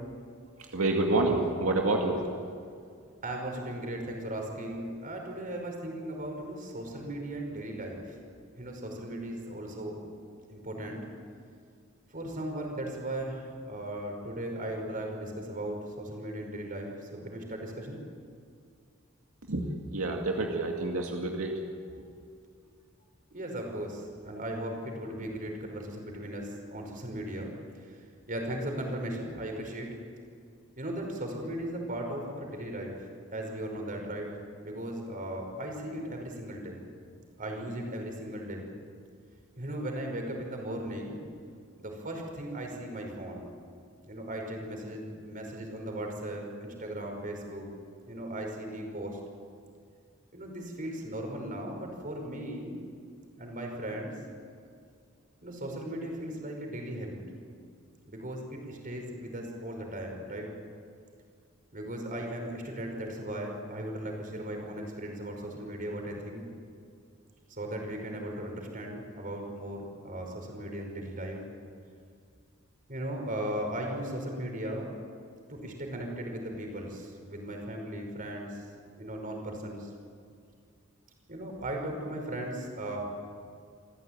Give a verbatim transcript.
Very good morning. What about you? I'm also doing great. Thanks for asking. Uh, today I was thinking about you know, social media and daily life. You know, social media is also important for someone. That's why uh, today I would like to discuss about social media and daily life. So can we start discussion? Yeah, definitely. I think that will be great. Yes, of course. And I hope it would be a great conversation between us on social media. Yeah, thanks for confirmation. I appreciate. You know that social media is a part of our daily life, as we all know that, right? Because uh, I see it every single day. I use it every single day. You know, when I wake up in the morning, the first thing I see my phone. You know, I check messages, messages on the WhatsApp, Instagram, Facebook. You know, I see new post. You know, this feels normal now, but for me and my friends, you know, social media feels like a daily habit because it stays with us all the time, right? Because I am a student, that's why I would like to share my own experience about social media, what I think, so that we can able to understand about more uh, social media in daily life. You know, uh, I use social media to stay connected with the peoples, with my family, friends, you know, non-persons. You know, I talk to my friends uh,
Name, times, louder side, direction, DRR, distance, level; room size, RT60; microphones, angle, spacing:
voice 1, 0.7-2.2 19.5-19.6 19.9-21.5, right 2 dB, 90° right, 1 dB, 2.2 m, -28 dB
voice 2, 3.2-8.2 8.6-10.1 10.5-11.1 12.1-18.0 23.3-27.5 27.8-28.0 28.3-29.9 30.8-33.0 33.3-34.3 34.6-36.8 37.4-38.7 39.6-41.2 41.8-43.4 44.1-47.7 48.1-49.2 50.3-52.9 53.4-54.1 55.4-57.2 58.1-60.5 61.7-66.5 67.5-71.4 72.9-74.9 75.5-78.7 79.0-79.9 81.3-83.0, right 1 dB, 40° right, 2 dB, 5.3 m, -37 dB
26.5 x 15.0 x 9.0 m, 2.3 s
head